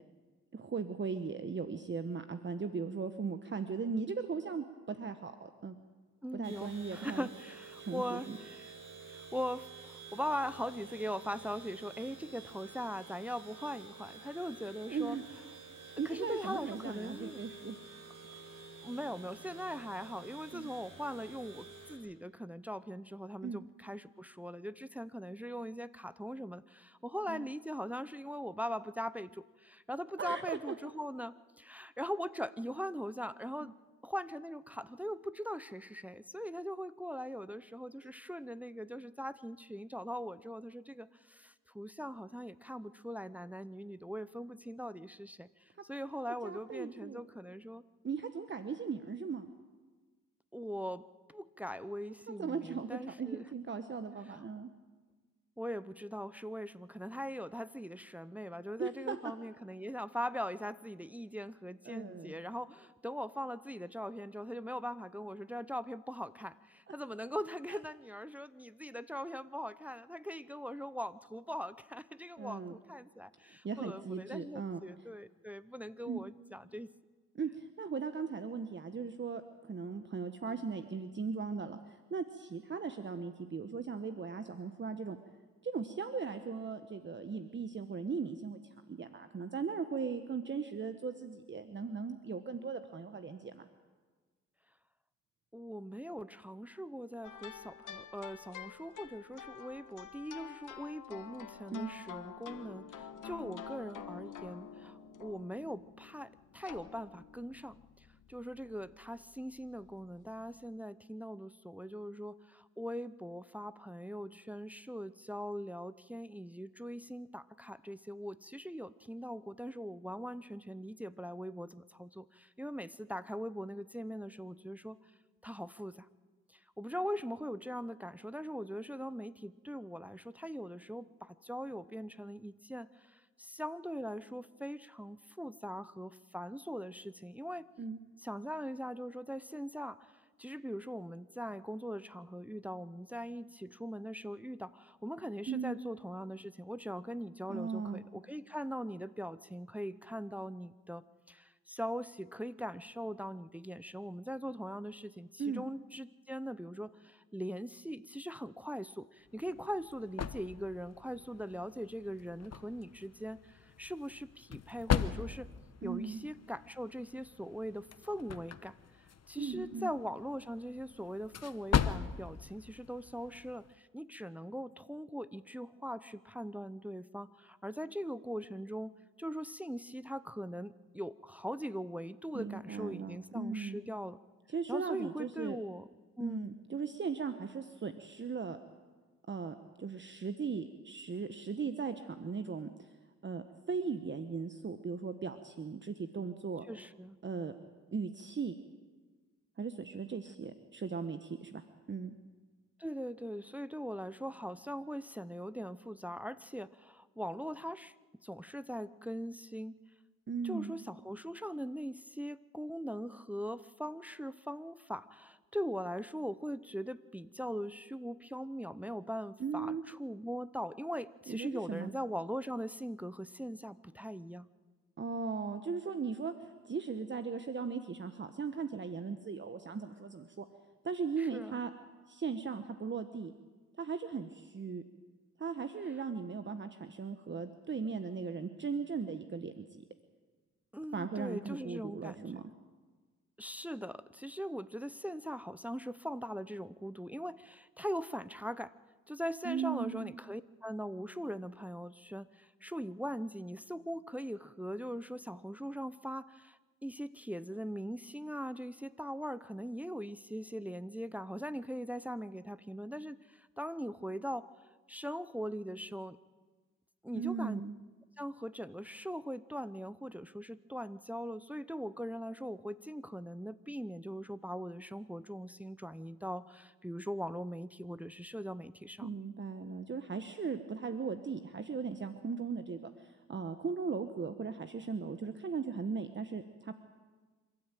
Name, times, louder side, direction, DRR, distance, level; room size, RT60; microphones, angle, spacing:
voice 1, 0.5-5.8 6.3-7.3 7.8-8.4 14.9-15.2 16.0-17.8 20.5-20.7 23.4-23.6 27.3-27.5 30.2-30.7 33.6-33.7 46.4-47.2 48.0-49.5 52.4-54.7 58.8-59.3 61.9-62.3 67.7-67.8 72.4-72.8 73.5-74.8 76.1-76.2 77.3-85.2 85.6-88.6 88.9-93.7 101.7-101.9 137.8-138.0 145.5-145.8 147.5-148.0 155.4-155.6 165.8-166.2 169.4-169.9 182.3-183.8 184.5-185.6 186.2-188.6 189.3-192.9 193.2-196.6 197.2-197.6 197.9-198.5 199.6-201.6 201.9-202.1 210.3-210.7 219.4-219.8 221.3-221.9 225.0-230.4 230.8-231.7 232.1-233.3 233.8-234.8 235.4-239.8 240.9-242.5 249.4-250.1 267.1-267.8 279.0-286.7, right 5 dB, 35° right, 9 dB, 1.2 m, -38 dB
voice 2, 6.2-8.7 9.1-15.2 16.0-17.4 18.8-33.7 34.0-47.8 50.5-51.0 51.3-53.4 55.6-76.9 95.5-125.0 125.4-126.1 126.5-137.7 138.2-165.5 165.8-168.7 169.3-184.2 184.7-185.8 186.2-186.6 196.7-197.2 202.8-207.9 208.2-209.8 210.4-224.5 231.2-231.6 240.7-242.3 243.4-248.7 249.1-264.5 264.9-266.2 267.0-267.6 268.2-279.2, equal, 5° right, 13 dB, 0.7 m, -41 dB
sound 1, 6.4-22.0, right 4 dB, 75° right, 5.9 m, -51 dB
sound 2, 97.2-110.7, left 8 dB, 75° left, 1.5 m, -49 dB
sound 3, 159.3-173.8, left 8 dB, 55° left, 1.1 m, -39 dB
26.5 x 13.0 x 9.1 m, 1.3 s
cardioid pair, 70°, 31 cm